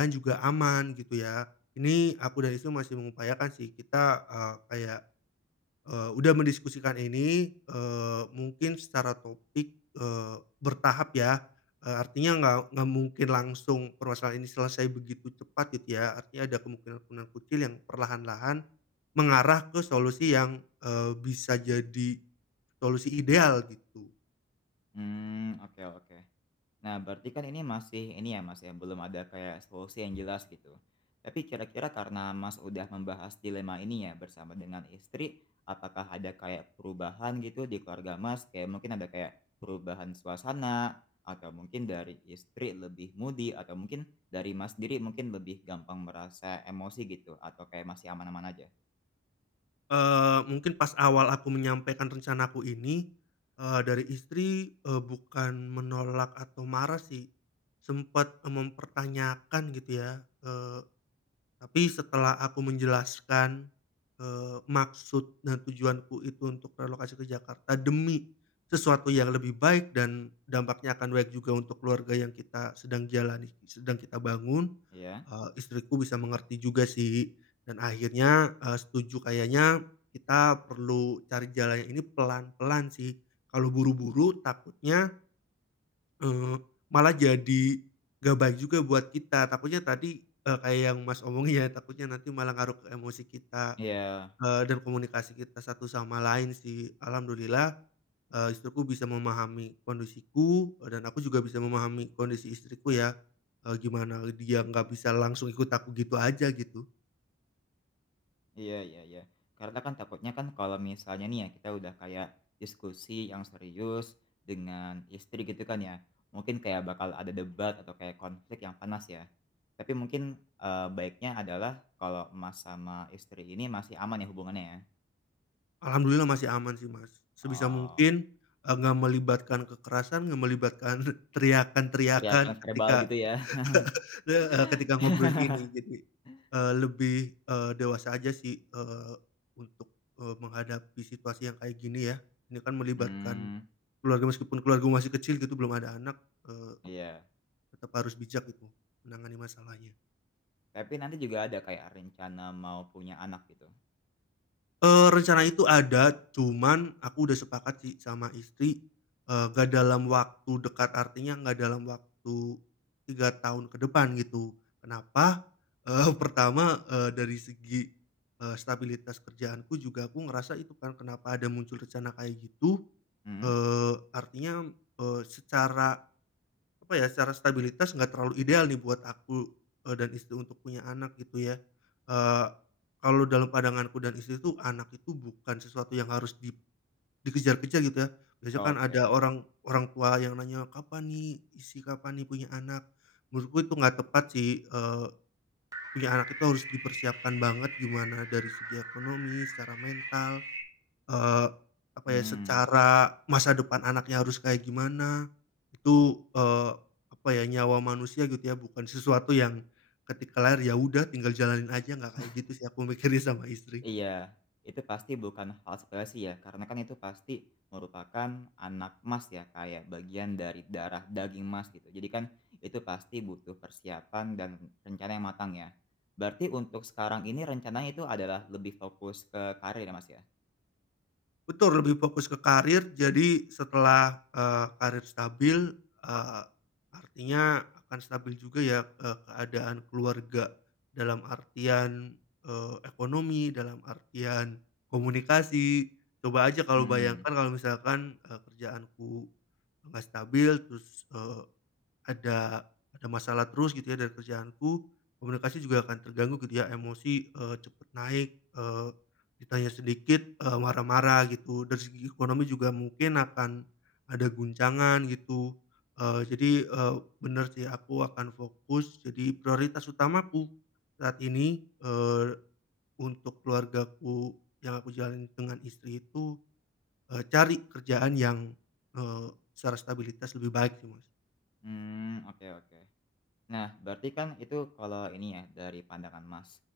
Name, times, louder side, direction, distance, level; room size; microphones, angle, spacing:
voice 1, 0.0-1.4 1.8-5.0 5.9-9.6 9.9-11.4 11.8-15.1 15.6-17.3 17.5-18.6 19.2-22.2 22.8-23.6 24.0-24.1 49.9-53.0 53.6-57.3 57.9-60.8 61.7-63.7 64.2-67.4 67.7-68.2 68.7-73.5 73.8-74.7 75.3-77.3 77.7-79.8 80.3-83.1 83.5-84.5 84.8-85.1 86.2-86.6 86.9-87.8 88.2-89.0 89.3-90.2 90.5-91.7 92.0-93.1 93.5-93.8 94.4-95.5 95.8-97.7 98.3-100.1 100.3-102.6 102.8-103.1 103.7-106.8 125.8-127.1 127.4-128.2 128.6-132.5 132.9-133.0 133.5-133.8 134.1-136.0 136.5-139.2 139.6-139.7 140.2-140.8 141.2-142.2 142.5-143.5 144.0-146.1 146.5-146.8 147.9-148.4 149.1-149.9 154.8-158.7 159.3-162.0 162.2-162.6 163.1-164.5 164.8-165.4 165.9-167.9 168.4-172.8 173.4-174.7 175.0-176.0 176.9-179.5 179.9-181.1 181.3-181.6 182.1-182.5 183.0-186.5 187.2-188.1 188.4-191.4 191.9-192.8 193.3-195.1 195.9-200.4 201.1-201.5 202.1-205.3 205.8-206.8 207.2-209.6 210.4-212.3 212.6-213.8 231.5-233.4 233.7-235.7 236.0-236.4 237.2-237.6 237.9-240.5 241.0-242.1 242.4-244.6 244.9-245.9 246.2-249.3 249.9-250.8 251.1-251.4 252.1-252.6 253.0-254.8 255.2-257.6 257.9-258.3 258.5-258.9 259.5-263.6 264.1-265.5 266.0-270.5 271.0-272.4 273.0-273.2 273.5-274.3 274.6-276.4 277.1-277.6 277.9-278.5 278.9-279.3 279.6-281.0, left 6 dB, 90° left, 0.4 m, -29 dB
voice 2, 24.9-26.2 26.8-30.8 31.2-35.3 35.7-39.3 39.6-40.9 41.3-44.1 44.3-48.7 74.9-75.2 93.8-94.3 108.6-109.2 109.6-112.3 112.6-114.1 114.5-116.0 116.3-119.3 119.9-124.8 127.4-128.0 132.2-133.8 134.4-135.7 136.3-136.5 143.0-143.6 146.8-147.2 150.7-153.7 173.3-173.5 188.5-189.1 202.1-202.6 212.2-212.4 213.8-214.3 214.6-217.4 217.7-222.3 222.6-225.7 226.2-230.2 246.8-247.2 281.6-282.9 283.5-286.6, left 3 dB, 25° left, 0.4 m, -38 dB
sound 1, 195.7-200.6, right 2 dB, 20° right, 1.4 m, -40 dB
8.6 x 3.9 x 6.6 m
head